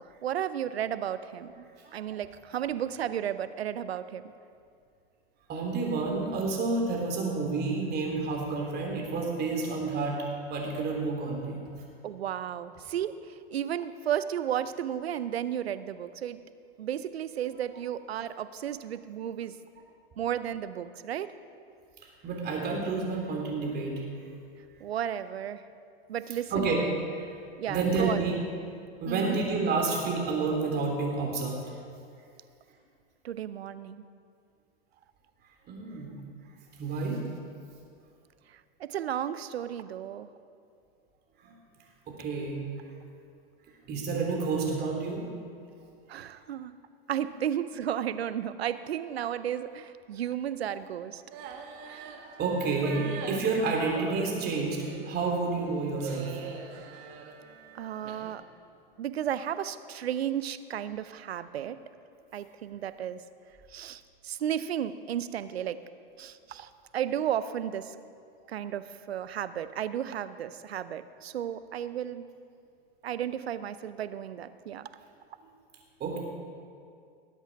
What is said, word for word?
What have you read about him? I mean, like, how many books have you read about, read about him? Only one. Also, there was a movie named Half Girlfriend. It was based on that particular book only. Wow. See, even first you watch the movie and then you read the book. So it basically says that you are obsessed with movies more than the books, right? But I can't lose my point in debate. Whatever. But listen, Okay, yeah, then go tell on. me, when did you last feel alone without being observed? Today morning. Why? It's a long story though. Okay, is there any ghost around you? I think so. I don't know. I think nowadays humans are ghosts. Okay, if your identity is changed, how would you know yourself? Uh, because I have a strange kind of habit. I think that is sniffing instantly. Like, I do often this kind of uh, habit. I do have this habit. So I will identify myself by doing that. Yeah. Okay,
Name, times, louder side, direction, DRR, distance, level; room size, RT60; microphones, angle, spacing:
voice 1, 0.0-1.7 1.9-4.3 12.0-16.4 16.8-19.5 20.2-21.3 24.8-25.6 26.1-26.7 27.6-28.2 29.1-29.4 33.2-34.0 38.8-40.3 46.1-46.7 47.1-51.2 51.9-52.1 57.8-58.4 59.0-61.8 62.3-63.2 63.7-65.8 66.2-67.9 68.5-72.3 73.0-74.9, right 10 dB, 85° right, 13 dB, 0.7 m, -33 dB
voice 2, 1.8-2.2 5.5-10.2 10.5-11.6 22.2-24.0 26.5-26.8 27.2-27.3 27.6-28.4 29.0-31.6 35.7-36.1 36.8-37.2 41.4-41.5 42.1-42.6 43.9-45.2 46.3-46.4 51.9-54.8 55.0-56.4 75.4-75.5 76.0-76.2, right 3 dB, 30° right, 0 dB, 3.3 m, -30 dB
Carnatic varnam by Ramakrishnamurthy in Sri raaga, 51.3-58.3, right 5 dB, 50° right, 1.7 m, -42 dB
19.0 x 8.3 x 4.7 m, 2.3 s
hypercardioid pair, 110°, 30 cm